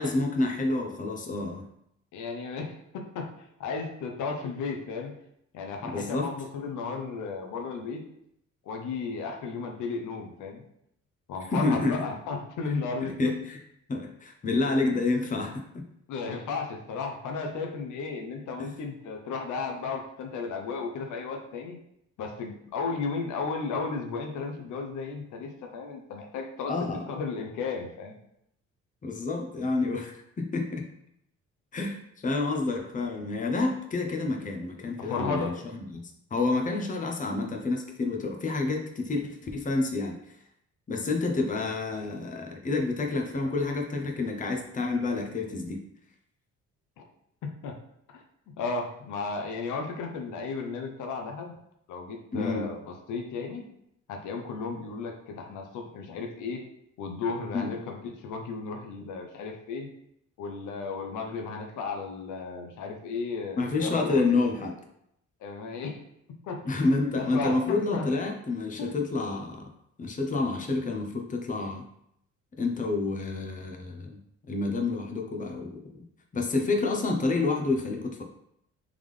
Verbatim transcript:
عايز مكنة حلوة وخلاص، اه. يعني عايز تقعد في البيت، فاهم؟ يعني حرفيا كان بفضل بالظبط. طول النهار بره البيت، واجي اخر اليوم اتدلق نوم، فاهم؟ ما هفرهد بقى طول النهار يسطا. بالله عليك ده ينفع؟ ما ينفعش الصراحه. فانا شايف ان ايه، ان انت ممكن ت- تروح دهب بقى وتستمتع بالاجواء وكده في اي وقت تاني. بس اول يومين، اول اول اسبوعين ثلاثه في الجواز ده إيه، انت لسه فاهم، انت محتاج تقعد في البيت اه قدر الامكان، فاهم؟ بالظبط يعني. فاهم قصدك فعلا. هي دهب كده كده مكان مكان كده فرهضه. لشهر العسل. هو مكان لشهر العسل عامة، في ناس كتير بتروح، في حاجات كتير في فانسي يعني. بس انت تبقى ايدك بتاكلك، فاهم، كل حاجة بتاكلك انك عايز تعمل بقى الاكتيفيتيز دي. اه، ما يعني هو الفكره في ان اي برنامج تبع دهب، لو جيت امم. آه، بصيت يعني، هتلاقيهم كلهم بيقول لك ده احنا الصبح مش عارف ايه، والظهر امم. هنركب بيتش باجي ونروح ال- مش عارف فين، وال- والمغرب هنطلع على ال- مش عارف ايه ما فيش وقت الجبل. للنوم حتى. ما ايه. ما انت ما انت اسمع. المفروض لو طلعت مش هتطلع مش هتطلع مع شركة، المفروض تطلع انت والمدام لوحدكم بقى و... بس الفكرة اصلا الطريق لوحده يخليكوا تفكروا.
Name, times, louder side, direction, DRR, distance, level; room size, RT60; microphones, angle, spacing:
voice 1, 0.0-1.7 5.8-6.3 11.5-12.0 13.0-13.6 13.9-15.9 26.7-27.0 29.0-30.9 31.7-35.5 35.9-40.2 40.9-45.8 52.3-52.7 57.5-57.7 63.6-64.8 66.6-69.7 70.0-71.8 72.6-74.2 74.5-75.8 76.3-78.2, left 3 dB, 25° left, 2 dB, 0.7 m, -29 dB
voice 2, 2.1-5.1 5.5-8.0 8.6-10.6 11.3-13.3 16.1-21.8 22.2-28.1 35.0-35.6 47.4-47.8 48.1-48.2 48.6-51.5 51.9-53.6 54.1-56.6 57.0-59.9 60.4-64.4 65.4-66.0 66.4-66.7 67.1-68.1 68.8-69.0, left 4 dB, 80° left, 3 dB, 0.7 m, -34 dB
3.6 x 3.6 x 3.3 m, 0.74 s
cardioid pair, 90°, 30 cm